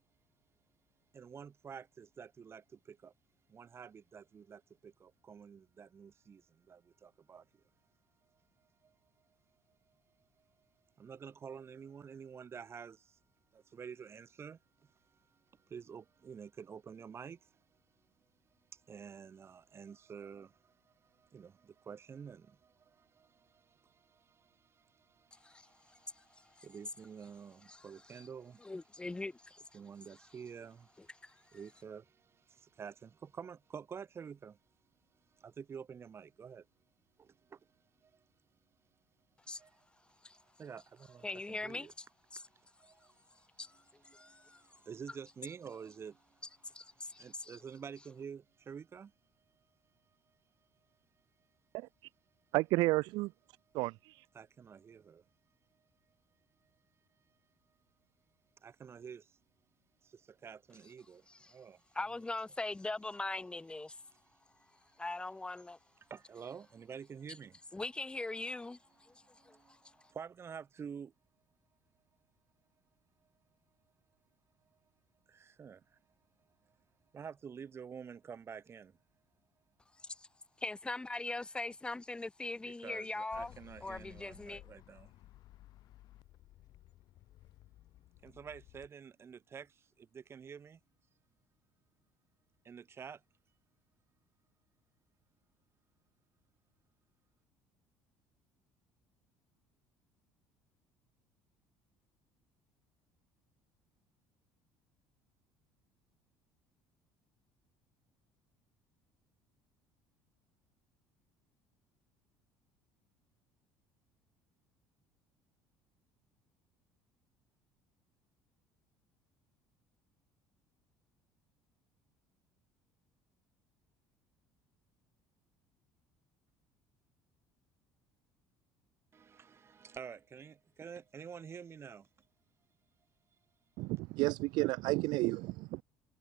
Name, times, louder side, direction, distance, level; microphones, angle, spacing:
voice 1, 1.1-3.1 3.5-7.6 8.2-9.4 9.7-10.7 11.0-13.2 13.5-28.7 29.7-34.6 35.1-36.7 37.2-38.3 39.6-41.9 42.4-46.4 46.9-49.1 50.0-50.4 51.4-51.5 53.7-53.8 54.3-55.3 57.2-57.4 58.6-59.4 60.0-61.2 61.5-61.8 64.1-65.0 66.0-67.6 69.0-71.1 75.3-76.0 76.6-76.8 77.1-79.0 82.6-85.1 88.2-90.8 92.6-93.2 129.1-132.1, right 7 dB, 35° right, 4.1 m, -50 dB
voice 2, 25.3-26.6 27.7-27.9 28.6-29.6 31.2-31.4 39.5-39.6 40.2-40.4 41.2-41.9 42.3-42.4 43.6-43.8 44.1-44.6 46.7-47.6 61.9-64.0 65.0-65.8 67.7-69.8 80.0-80.3 80.6-83.5 83.8-84.6, left 2 dB, 10° left, 3.1 m, -41 dB
voice 3, 52.5-53.3 53.7-54.3 133.8-135.8, right 21 dB, 75° right, 0.5 m, -32 dB
Indoor car's sound, 83.3-88.9, left 15 dB, 65° left, 4.7 m, -58 dB
cardioid pair, 115°, 8 cm